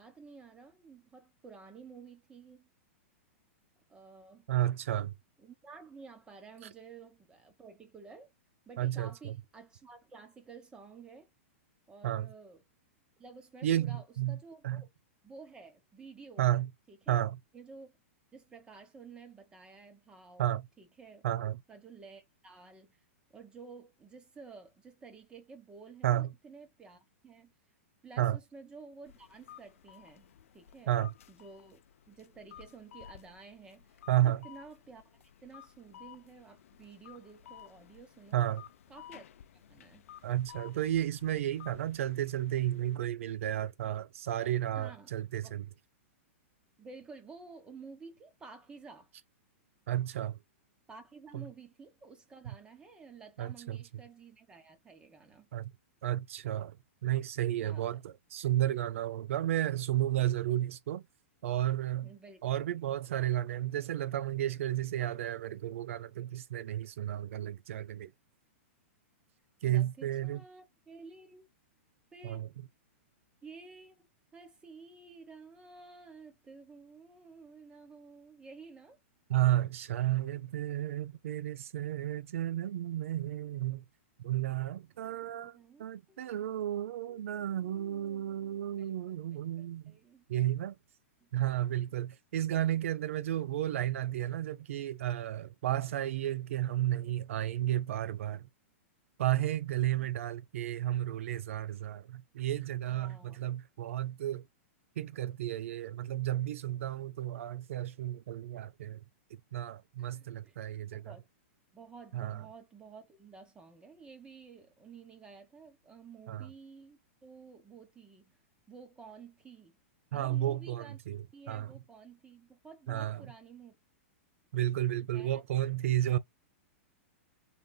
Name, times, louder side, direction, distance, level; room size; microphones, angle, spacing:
voice 1, 0.0-2.7 3.9-4.5 5.4-8.3 8.7-11.3 11.9-12.6 13.2-14.9 15.2-16.5 16.9-17.3 17.5-18.0 18.3-20.5 20.8-21.2 21.7-23.0 23.3-27.5 28.0-30.9 31.3-31.8 32.1-35.0 35.4-38.4 38.9-39.2 39.5-40.0 44.7-45.1 45.4-45.6 46.8-49.1 50.9-55.5 57.6-57.9 62.0-62.4 69.6-71.5 72.1-72.5 73.4-74.0 74.3-79.0 85.3-89.2 89.6-90.3 91.2-91.3 102.9-103.5 110.0-110.6 110.9-111.2 111.7-118.3 118.7-119.8 120.1-121.0 121.3-123.8 125.1-125.4, right 4 dB, 10° right, 1.1 m, -52 dB
voice 2, 4.5-5.1 8.8-9.4 12.0-12.3 13.6-14.8 16.4-16.7 17.1-17.4 20.4-20.7 21.2-21.6 26.0-26.3 28.2-28.4 30.9-31.1 34.1-34.5 38.3-38.6 40.2-45.7 49.9-50.4 51.3-51.4 53.4-53.8 55.5-55.6 56.0-56.8 57.0-61.0 61.4-62.1 62.4-68.1 69.6-70.4 72.2-72.5 79.3-83.8 84.2-90.0 90.3-90.7 91.3-98.5 99.2-104.4 105.0-109.0 109.5-111.1 112.1-112.4 116.3-116.5 120.1-121.2 121.5-121.7 122.9-123.3 124.5-126.2, right 13 dB, 70° right, 0.4 m, -32 dB
sound 1, 29.1-43.0, left 10 dB, 80° left, 0.4 m, -55 dB
3.8 x 3.5 x 2.2 m
hypercardioid pair, 150°, 7 cm